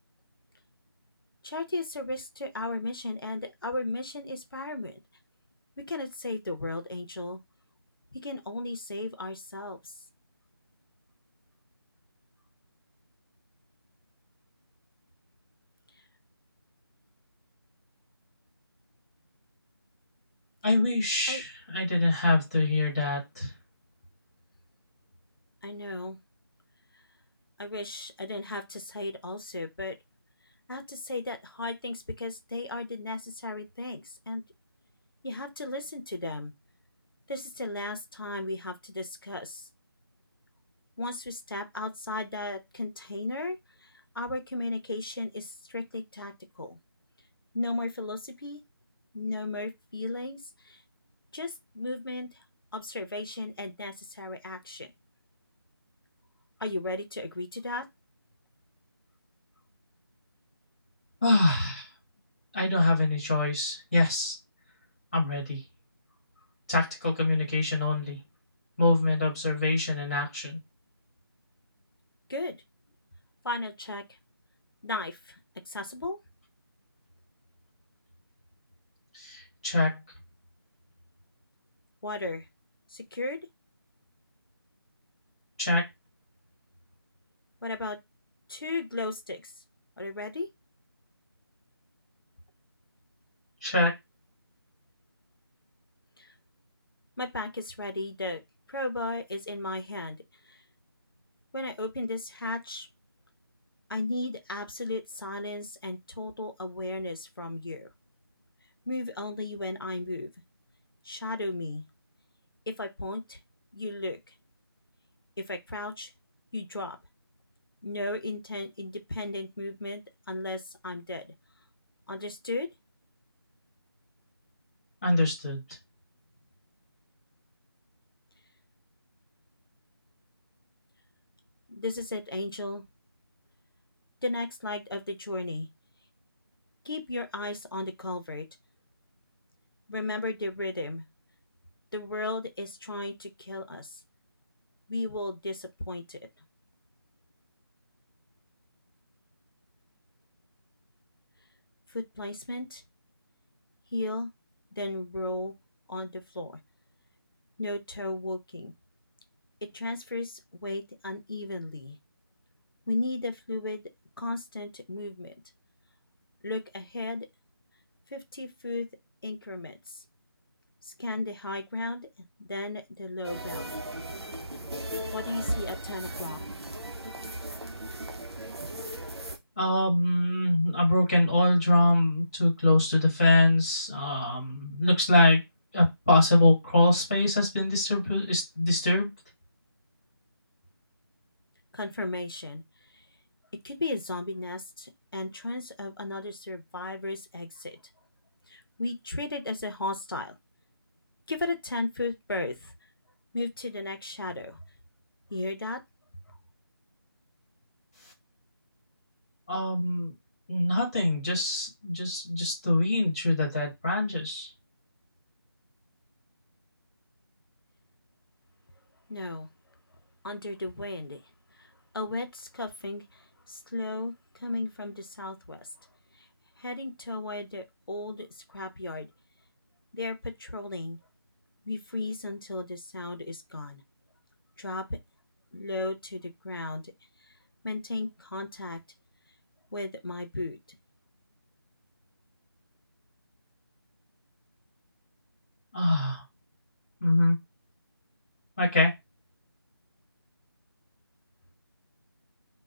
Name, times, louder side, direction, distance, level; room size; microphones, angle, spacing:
voice 1, 1.4-5.0 5.9-7.4 8.1-9.8 21.3-21.4 25.6-26.2 27.6-29.9 30.7-34.4 35.2-36.5 37.3-39.7 41.0-43.9 44.1-46.8 47.5-48.6 49.1-50.8 51.3-52.3 52.7-54.9 56.6-57.9 72.3-72.6 73.4-74.0 74.8-75.4 75.7-76.2 82.0-82.5 82.9-83.4 87.6-88.0 88.5-89.5 90.0-90.5 96.2-96.3 97.2-98.4 98.7-100.2 100.5-100.6 101.5-102.9 103.9-107.9 108.9-110.3 111.0-111.8 112.7-113.4 113.7-114.2 115.5-116.1 116.5-117.0 117.8-120.0 120.3-121.3 122.1-122.7 131.7-132.8 134.2-135.7 136.8-138.5 139.9-141.0 141.9-143.9 144.9-146.2 151.9-152.8 153.9-154.3 154.8-155.5 155.9-156.5 157.6-158.7 159.7-162.0 162.9-163.9 164.2-165.3 166.4-167.3 168.1-168.9 169.2-170.0 170.8-172.1 172.4-173.7 175.1-176.4 191.7-192.6 193.6-197.8 198.5-200.3 201.3-202.7 203.3-204.6 205.3-205.8 219.1-219.5 220.2-221.2 221.6-225.7 226.6-229.1 229.9-231.0 231.6-233.8 234.6-234.8 235.5-236.8 237.6-238.8 239.7-240.6, left 2 dB, 60° left, 0.7 m, -35 dB
voice 2, 20.6-23.5 61.2-61.9 62.5-64.3 65.1-65.6 66.7-68.2 68.8-70.6 79.1-80.0 85.6-85.8 93.6-93.9 125.0-125.6 179.6-185.4 185.7-189.1 209.5-210.1 210.5-214.5 245.7-246.2 247.0-247.3 248.6-248.9, left 2 dB, 15° left, 1.2 m, -24 dB
sound 1, 173.2-179.4, right 1 dB, 85° right, 0.8 m, -36 dB
3.2 x 2.3 x 2.4 m
figure-of-eight pair, 180°, 13 cm